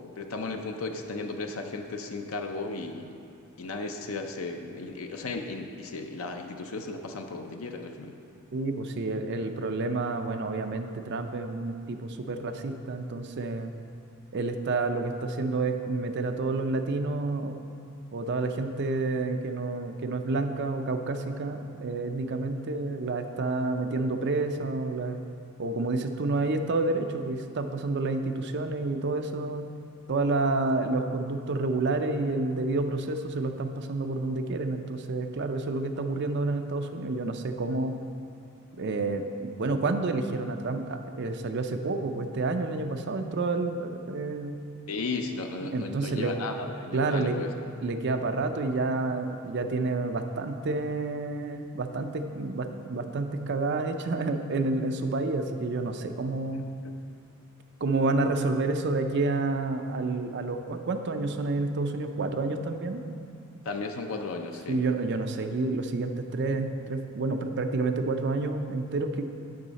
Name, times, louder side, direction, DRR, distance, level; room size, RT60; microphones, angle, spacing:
voice 1, 0.0-3.2 3.6-8.2 44.9-47.5 63.6-64.8, left 3 dB, 70° left, 4 dB, 0.5 m, -35 dB
voice 2, 8.5-13.7 14.3-17.6 18.1-25.2 25.6-29.7 30.1-37.9 38.8-44.6 45.6-46.3 46.9-47.4 47.8-56.6 57.8-63.0 64.7-69.3, right 3 dB, 50° right, 6 dB, 0.5 m, -29 dB
10.5 x 5.6 x 4.1 m, 2.5 s
head